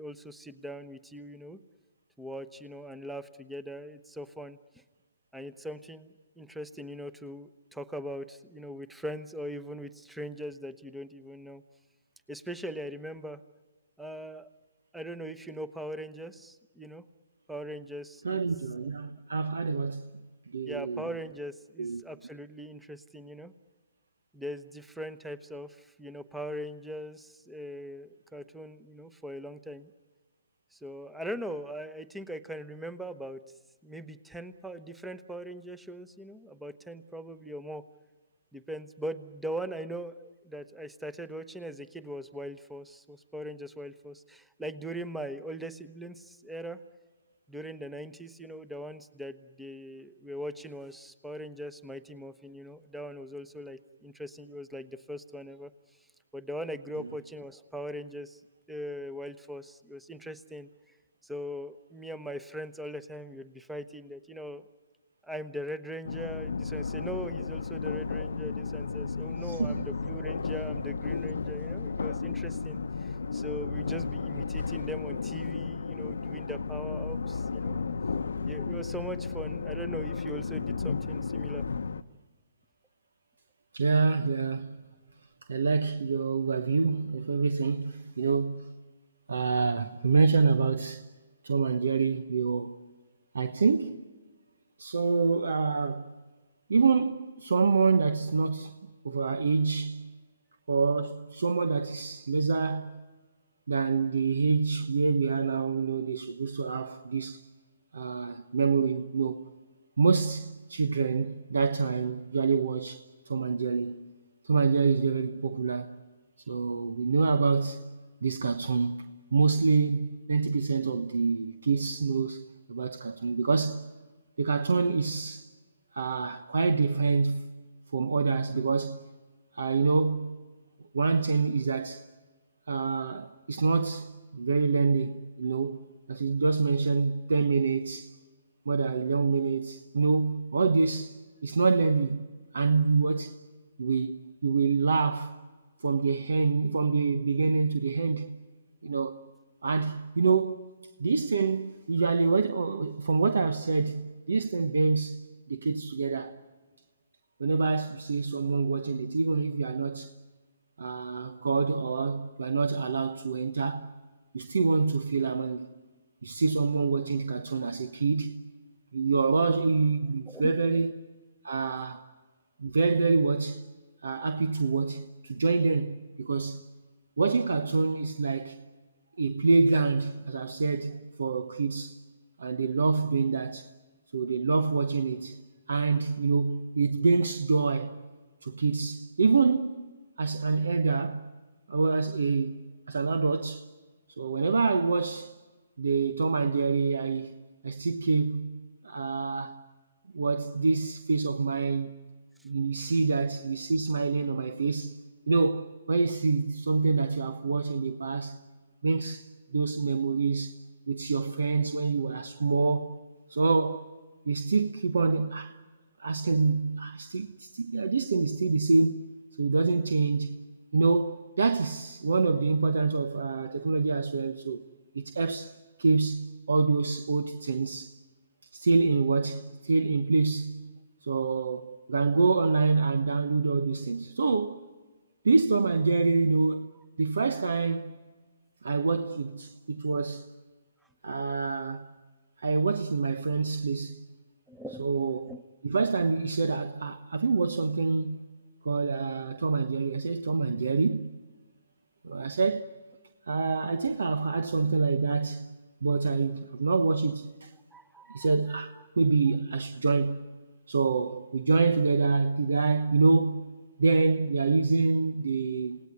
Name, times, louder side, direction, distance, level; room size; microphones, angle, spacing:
voice 1, 0.0-1.6 2.2-4.6 5.3-11.6 12.3-13.4 14.0-14.5 14.9-17.0 17.5-18.4 20.7-23.5 24.3-29.9 30.7-33.4 33.8-37.8 38.5-46.8 47.5-55.7 56.3-58.4 58.7-60.7 61.2-64.7 65.2-77.8 78.4-81.7 170.3-170.6 202.8-202.9 244.5-245.4 257.7-258.3, equal, 5° right, 1.0 m, -40 dB
voice 2, 18.2-20.1 20.5-21.1 21.8-22.0 69.6-69.9 83.7-84.8 85.5-88.7 89.3-91.0 91.4-92.8 93.3-94.0 94.8-96.1 96.7-98.7 99.0-100.1 100.7-103.0 103.7-107.4 107.9-109.5 110.0-114.1 114.4-116.0 116.5-117.9 118.2-122.4 122.7-123.9 124.4-125.5 125.9-127.5 127.9-129.0 129.5-130.4 130.9-132.0 132.7-138.1 138.7-141.2 141.4-142.3 142.5-143.4 143.8-145.4 145.8-148.3 148.8-149.2 149.6-150.7 151.0-155.2 155.5-156.4 157.4-160.1 160.8-163.9 164.3-165.7 166.2-168.4 168.9-170.9 171.4-172.0 172.6-173.6 174.0-176.7 177.2-178.6 179.2-182.0 182.4-183.7 184.1-185.4 185.7-188.0 188.4-189.9 190.2-191.3 191.7-193.7 194.2-195.3 195.8-199.5 200.1-202.0 202.4-205.0 205.3-208.4 208.8-210.6 210.9-213.0 213.3-213.9 214.3-215.6 216.0-219.0 219.4-220.4 220.7-224.7 224.9-225.5 225.8-227.9 228.5-230.7 231.0-234.7 235.2-237.9 238.6-240.3 241.0-241.9 242.4-244.0 244.8-245.3 245.6-248.2 248.6-251.1 252.0-252.6 253.3-255.5 255.8-257.5 258.1-260.3 260.7-263.5 263.8-265.8, right 4 dB, 80° right, 1.1 m, -26 dB
sound 1, 66.0-82.0, left 4 dB, 80° left, 0.8 m, -33 dB
28.0 x 18.0 x 9.6 m
hypercardioid pair, 145°, 0 cm